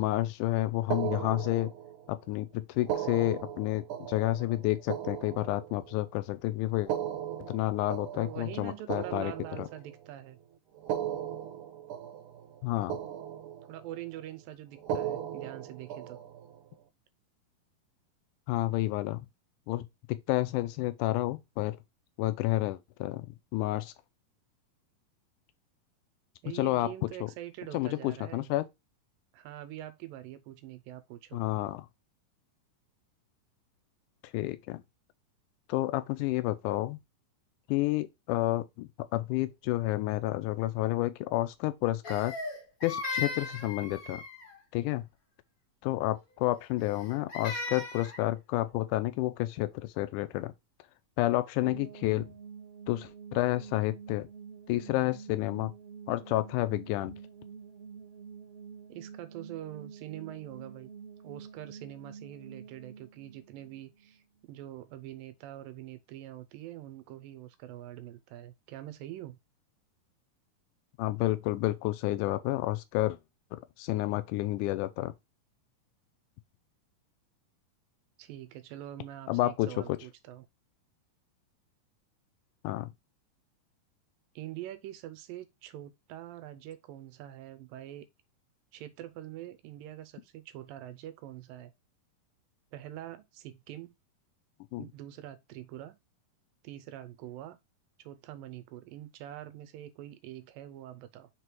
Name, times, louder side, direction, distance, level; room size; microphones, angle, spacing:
voice 1, 0.0-1.7 2.1-6.9 7.5-9.3 9.6-9.7 12.6-13.0 18.5-19.3 19.7-21.8 22.2-23.9 26.5-26.9 27.7-28.7 31.3-31.9 34.3-34.8 35.7-37.0 37.7-42.3 42.8-44.2 44.7-45.1 45.8-50.5 51.2-52.3 52.9-54.3 54.7-55.7 56.1-57.2 71.0-73.2 73.5-75.1 79.3-80.0 82.6-82.9 94.7-94.8, left 17 dB, 80° left, 1.9 m, -30 dB
sound 1, 0.9-2.1 2.8-6.1 6.8-10.1 10.8-12.6 12.9-14.0 14.8-16.6, right 10 dB, 70° right, 2.3 m, -37 dB
voice 2, 8.1-10.4 13.7-16.2 26.4-28.5 29.3-31.4 58.9-60.9 61.2-69.4 78.2-80.5 84.4-88.1 88.7-91.7 92.7-93.9 94.8-96.0 96.6-97.6 98.0-101.3, right 13 dB, 85° right, 2.4 m, -44 dB
Crying sobbing, 42.0-44.6 46.8-48.2, left 4 dB, 60° left, 0.8 m, -37 dB
sound 2, 51.6-64.5, right 6 dB, 35° right, 0.8 m, -48 dB
6.1 x 3.4 x 4.5 m
omnidirectional pair, 4.0 m